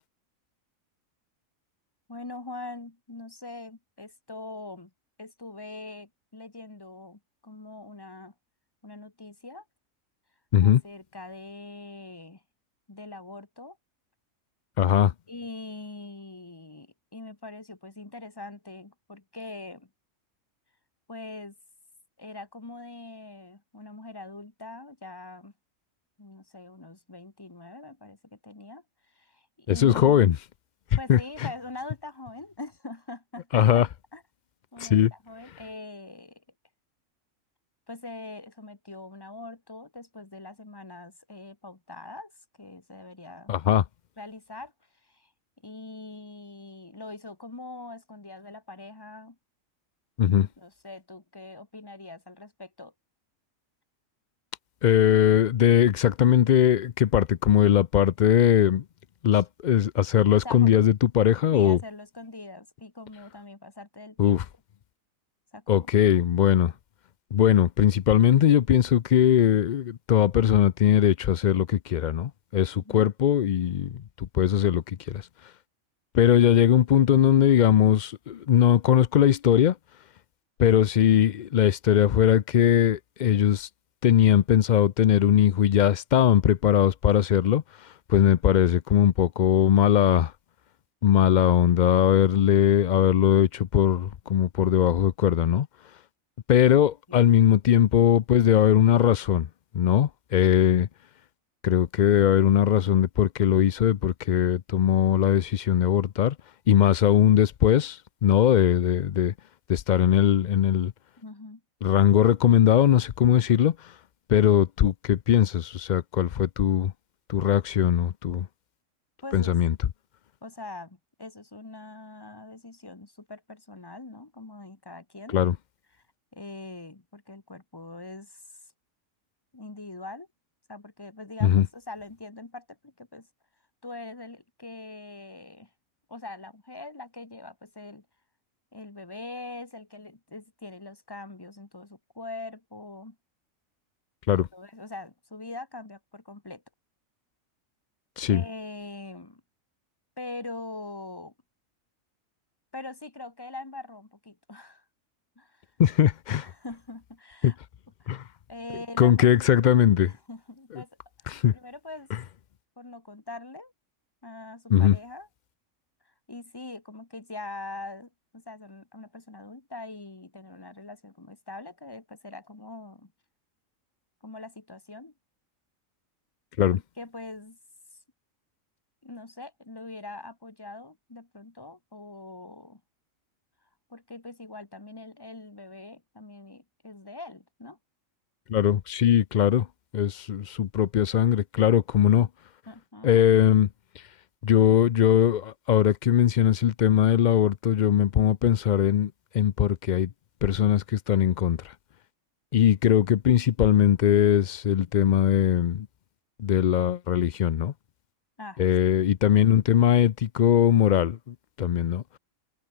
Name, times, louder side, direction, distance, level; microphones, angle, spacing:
voice 1, 2.1-4.9 5.2-8.3 8.8-9.6 10.6-12.4 12.9-13.8 15.3-19.9 21.1-21.5 22.2-25.5 26.2-28.8 29.1-30.3 31.0-33.8 34.1-34.2 34.7-36.4 37.9-42.3 42.6-43.5 44.2-44.7 45.0-45.3 45.6-49.4 50.3-52.9 59.3-59.4 60.3-60.7 61.5-64.4 65.5-65.9 72.7-73.1 97.1-97.2 111.2-111.6 119.2-119.6 120.4-125.4 125.9-126.0 126.3-128.4 129.5-130.3 130.7-133.3 133.8-135.7 136.1-138.0 138.7-143.2 144.3-146.6 148.3-149.4 150.2-151.3 152.7-154.8 155.4-155.6 156.3-157.6 158.0-158.2 158.5-159.3 160.1-161.0 161.3-162.1 162.8-163.7 164.2-165.3 166.3-173.1 174.2-175.1 176.7-177.6 179.0-182.8 183.9-187.8 192.7-193.2 208.4-208.6, left 2 dB, 20° left, 1.4 m, -42 dB
voice 2, 14.8-15.1 29.7-30.4 31.1-31.2 33.5-33.9 34.8-35.1 43.5-43.8 50.2-50.5 54.8-58.8 59.2-61.8 64.2-64.4 65.7-66.7 67.3-75.2 76.1-79.7 80.6-83.7 84.0-87.6 88.1-90.3 91.0-95.7 96.5-99.5 99.7-100.9 101.6-106.3 106.7-109.3 109.7-110.9 111.8-113.8 114.3-116.9 117.3-118.5 119.3-119.7 125.3-125.5 131.4-131.7 144.3-144.5 148.2-148.4 155.8-156.4 157.4-157.5 158.1-158.2 159.0-160.1 161.3-161.5 164.7-165.0 176.6-176.8 188.5-189.7 189.9-192.3 193.0-193.7 194.4-200.1 200.4-201.7 202.5-205.9 206.4-207.7 208.6-212.0, left 10 dB, 90° left, 0.4 m, -20 dB
omnidirectional pair, 1.4 m